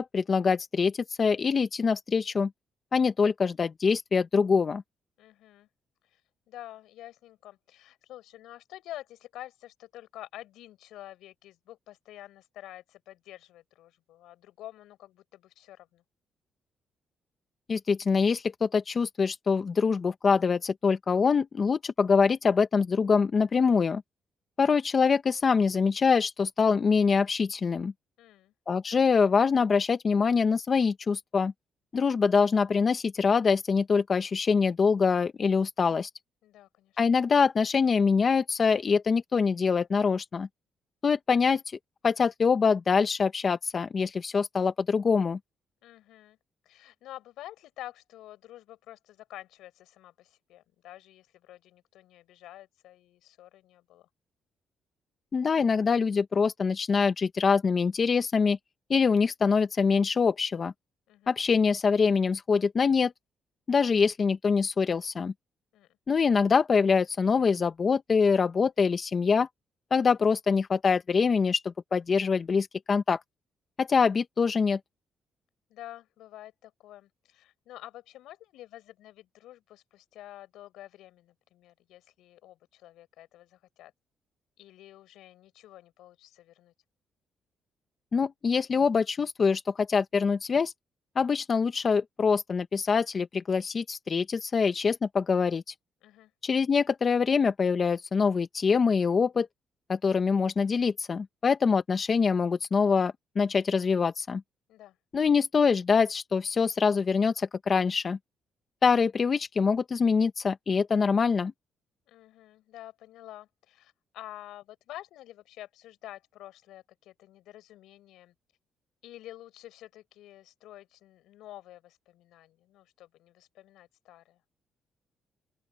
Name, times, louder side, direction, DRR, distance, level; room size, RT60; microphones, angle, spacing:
voice 1, 0.0-2.5 2.9-4.8 17.7-24.0 24.6-27.9 28.7-31.5 31.9-36.1 37.0-40.5 41.0-41.6 42.0-45.4 55.3-58.6 58.9-60.7 61.3-63.1 63.7-65.3 66.1-69.5 69.9-73.2 73.8-74.8 88.1-90.7 91.2-95.6 96.4-99.5 99.9-104.4 105.1-108.2 108.8-111.5, left 5 dB, 40° left, 1.1 m, -24 dB
voice 2, 5.2-5.7 6.0-6.2 6.5-16.0 28.2-28.5 36.4-37.0 45.8-46.4 46.7-54.1 61.1-61.3 65.7-66.0 75.7-83.9 84.6-86.7 96.0-96.3 104.7-105.0 112.1-118.3 119.0-124.4, left 14 dB, 85° left, 7.1 m, -48 dB
open air
cardioid pair, 90°, 0 cm